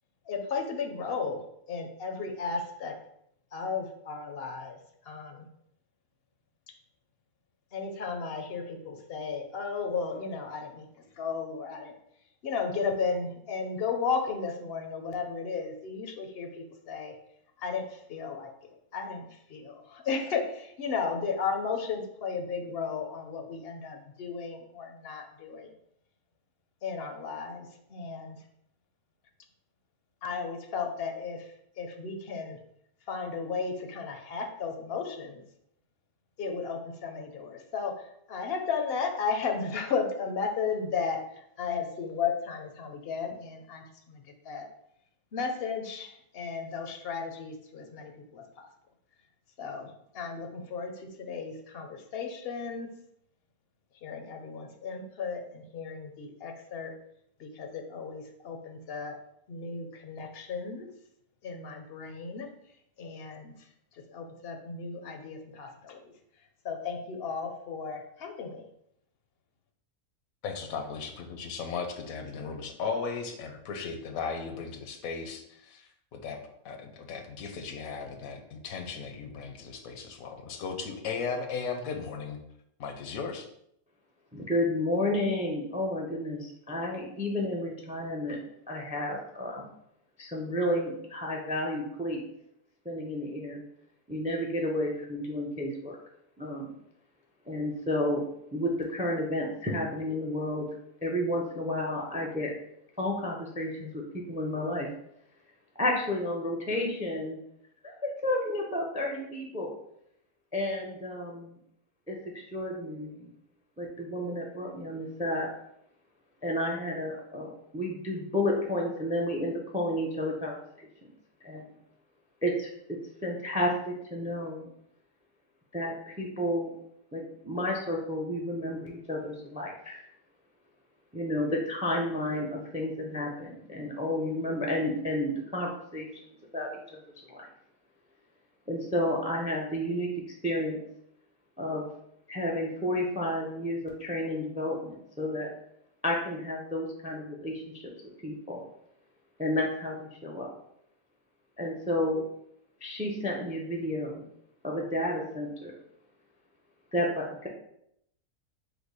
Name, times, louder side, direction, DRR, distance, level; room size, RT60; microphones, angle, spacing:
voice 1, 0.3-1.4 1.7-2.9 3.5-4.8 5.1-5.5 7.7-10.9 11.2-11.9 12.4-17.1 17.6-25.7 26.8-28.4 30.2-31.4 31.8-32.6 33.1-35.4 36.4-37.9 38.3-41.2 41.6-44.7 45.3-48.4 49.6-49.9 50.1-50.9 51.2-52.9 54.0-56.9 57.4-59.2 59.5-60.9 61.4-62.5 63.0-63.5 64.1-66.0 66.6-68.6, left 5 dB, 60° left, 5 dB, 0.7 m, -34 dB
voice 2, 70.4-75.8 76.1-76.4 76.6-82.4 82.8-83.5, left 5 dB, 80° left, 5 dB, 1.1 m, -36 dB
voice 3, 84.3-88.4 88.7-89.6 90.2-92.2 92.8-93.6 94.1-96.0 96.4-96.7 97.5-98.2 98.5-100.7 101.0-102.5 103.0-104.0 104.3-104.9 105.8-107.4 107.8-109.7 110.5-111.5 112.1-113.3 113.8-115.5 116.4-120.9 121.4-121.7 122.4-122.7 123.2-124.7 125.7-126.7 127.1-130.0 131.1-136.1 136.5-137.0 137.3-137.5 138.7-140.1 140.4-140.8 141.6-141.9 142.3-145.5 146.0-147.8 148.2-148.6 149.4-150.5 151.6-152.2 152.8-154.2 154.6-155.7 156.9-157.5, left 1 dB, 10° right, 0 dB, 0.3 m, -31 dB
5.1 x 2.1 x 4.7 m, 0.74 s
omnidirectional pair, 1.5 m